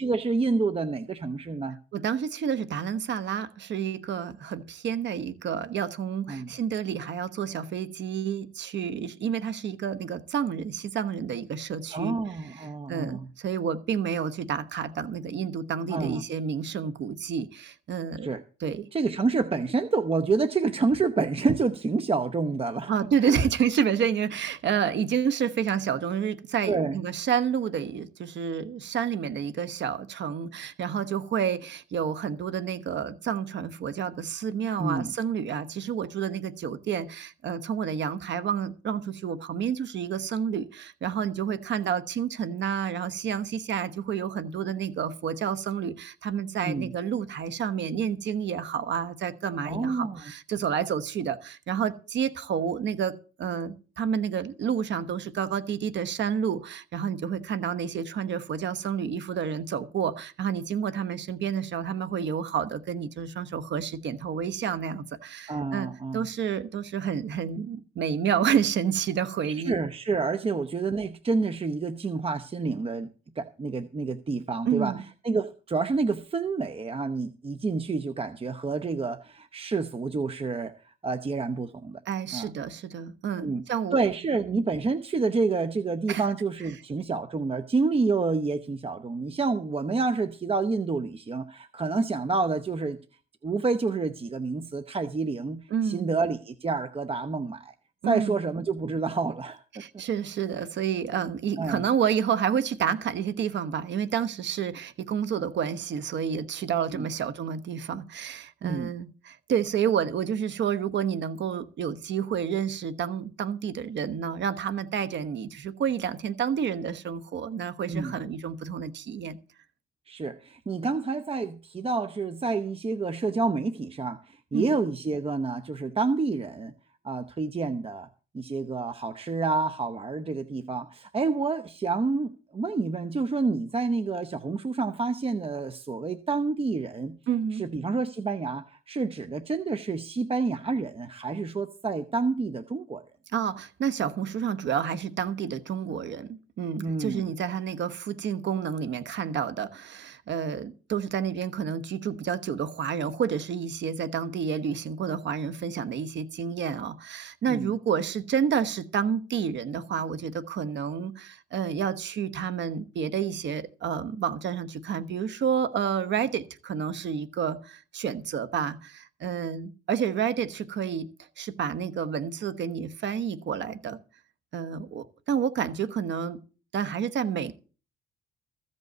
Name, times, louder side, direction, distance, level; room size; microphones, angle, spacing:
voice 1, 0.0-1.8 6.3-6.5 11.9-13.3 15.9-16.2 18.2-18.4 18.9-22.9 23.2-23.4 26.7-27.0 34.8-35.1 46.6-46.9 49.7-50.2 65.5-66.3 69.7-73.1 73.4-74.9 75.2-82.0 82.3-82.5 83.4-83.6 83.9-93.0 93.4-97.7 98.1-99.6 99.9-100.0 101.6-101.8 106.9-107.1 108.6-108.9 117.9-118.1 120.1-126.7 127.0-128.1 128.3-137.2 137.5-143.0 146.8-147.3 157.5-157.7, right 4 dB, 30° right, 0.8 m, -28 dB
voice 2, 1.9-12.2 12.6-18.3 18.6-18.9 22.9-65.9 66.1-69.8 70.4-70.5 74.7-75.0 82.0-84.0 84.5-84.6 86.1-86.2 95.7-96.1 98.0-98.4 99.8-119.4 124.5-124.7 137.3-137.6 143.3-171.1 171.4-174.0 174.5-176.4 176.7-177.5, right 8 dB, 65° right, 1.2 m, -29 dB
15.0 x 5.4 x 7.8 m
cardioid pair, 90°, 20 cm